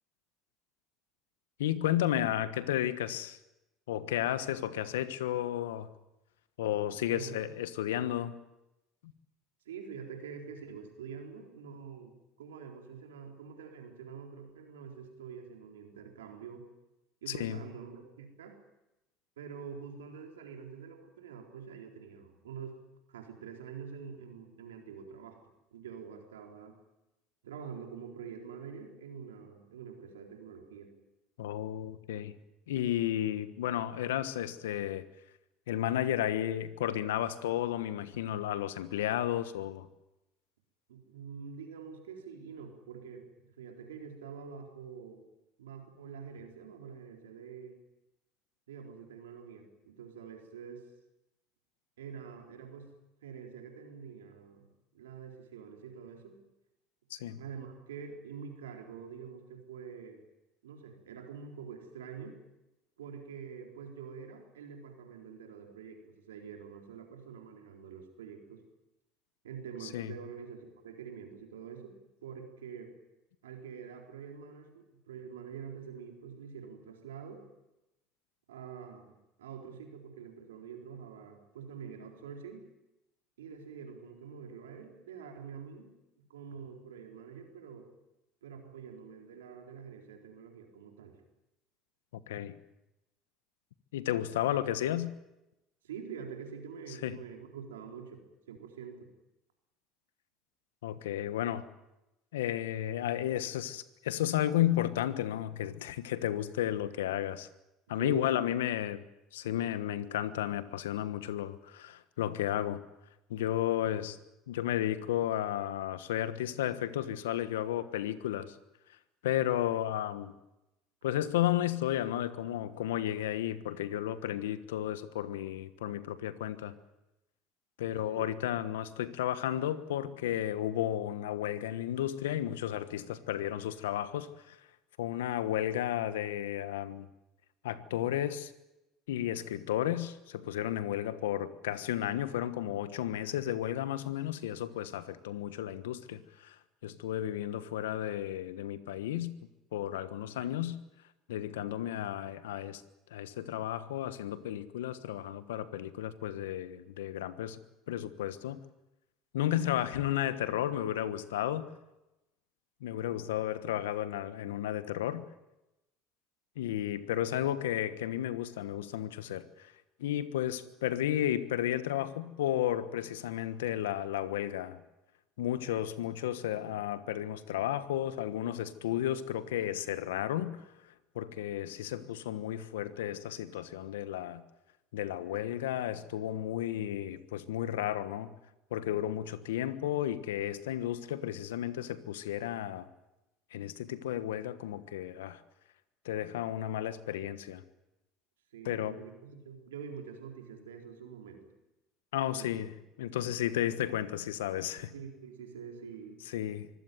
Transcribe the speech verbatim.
Y cuéntame, ¿a qué te dedicas? ¿O qué haces? ¿O qué has hecho? ¿O sigues eh, estudiando? Sí, fíjate que, que sigo estudiando. No, como habíamos mencionado, como te había mencionado, creo que una vez estoy haciendo un intercambio y pues Sí. ando por aquí acá. Pero justo antes de salir, antes de la oportunidad, pues ya yo tenía unos casi tres años en, en, en mi antiguo trabajo. Yo estaba trabajando como project manager en una, en una empresa de tecnología. Ok. Y bueno, eras este el manager ahí, coordinabas todo, me imagino, a los empleados o. Mm, Digamos que sí y no, porque fíjate que yo estaba bajo, bajo la gerencia, bajo la gerencia de, digamos, de tecnología. Entonces a veces era, era pues gerencia que tenía las decisiones y todo eso. Sí. Además que en mi cargo, digamos que fue, no sé, era como un poco extraño porque pues yo era el departamento entero de proyectos, o sea, yo era una sola persona manejando los proyectos en temas de Sí. organización, requerimientos y todo eso, porque al que era project manager, project manager antes de mí, pues le hicieron un traslado a, a otro sitio porque la empresa donde yo trabajaba, pues también era outsourcing y decidieron como que moverlo a él, dejarme a mí como project manager, pero, pero apoyándome de la, de la gerencia de tecnología como tal. Ok. ¿Y te gustaba lo que hacías? Sí, fíjate que sí que me, que me, Sí. me gustaba mucho, cien por ciento. Ok, bueno, eh, a- eso es, eso es algo importante, ¿no? Que te, que te guste lo que hagas. A mí igual, a mí me, sí me, me encanta, me apasiona mucho lo, lo que hago. Yo, es, yo me dedico a, soy artista de efectos visuales, yo hago películas, pero am, pues es toda una historia, ¿no? De cómo, cómo llegué ahí, porque yo lo aprendí todo eso por mi, por mi propia cuenta. Pero ahorita no estoy trabajando porque hubo una huelga en la industria y muchos artistas perdieron sus trabajos. Fue una huelga de am, actores y escritores. Se pusieron en huelga por casi un año, fueron como ocho meses de huelga más o menos y eso pues afectó mucho la industria. Yo estuve viviendo fuera de, de mi país por algunos años, dedicándome a, a es- a este trabajo, haciendo películas, trabajando para películas pues de, de gran pres- presupuesto. Nunca trabajé en una de terror, me hubiera gustado, me hubiera gustado haber trabajado en, a- en una de terror, y, pero es algo que, que a mí me gusta, me gusta mucho hacer. Y pues perdí, perdí el trabajo por precisamente la, la huelga. Muchos, muchos eh, ah, perdimos trabajos, algunos estudios creo que cerraron porque sí se puso muy fuerte esta situación de la, de la huelga. Estuvo muy, pues muy raro, ¿no? Porque duró mucho tiempo y que esta industria precisamente se pusiera en este tipo de huelga como que... ah, te deja una mala experiencia. Sí, Pero, de hecho, yo vi muchas noticias de eso en su momento. ah, oh, sí, entonces sí te diste cuenta, sí sabes. Sí, sí, sí, sé, sí. Sí,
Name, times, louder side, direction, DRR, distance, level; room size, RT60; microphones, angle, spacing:
voice 1, 1.6-3.4 3.9-5.9 6.6-8.4 17.3-17.6 31.4-32.3 32.7-35.0 35.7-39.9 57.1-57.4 69.9-70.1 92.1-92.6 93.9-95.1 97.0-97.2 100.8-101.6 102.3-107.5 107.9-109.0 109.3-112.8 113.3-114.2 114.5-118.5 119.2-120.3 121.0-126.7 127.8-134.6 135.0-137.1 137.6-138.5 139.1-146.6 146.8-149.3 149.7-150.8 151.3-152.8 153.1-157.6 157.9-158.6 159.3-161.7 162.8-165.2 166.6-169.7 170.0-174.8 175.4-180.6 181.1-184.4 184.9-188.3 188.7-192.9 193.5-195.4 196.0-197.6 198.6-199.0 202.1-202.7 203.0-204.9 206.3-206.7, left 12 dB, 85° left, 14 dB, 1.3 m, -33 dB
voice 2, 7.1-7.5 9.7-16.6 17.2-18.6 19.4-22.8 23.1-25.4 25.7-26.8 27.4-30.9 40.9-43.3 43.6-45.2 45.6-47.8 48.7-50.9 52.0-52.9 53.2-56.4 57.4-60.2 60.6-62.4 63.0-68.6 69.4-72.0 72.2-73.0 73.4-77.5 78.5-82.7 83.4-85.9 86.3-87.9 88.4-91.2 95.8-99.1 107.9-108.5 127.8-128.3 163.1-163.3 198.5-201.5 202.3-202.6 204.9-206.2, right 7 dB, 90° right, 3 dB, 4.0 m, -46 dB
25.0 x 16.0 x 9.3 m, 0.95 s
hypercardioid pair, 75°, 0 cm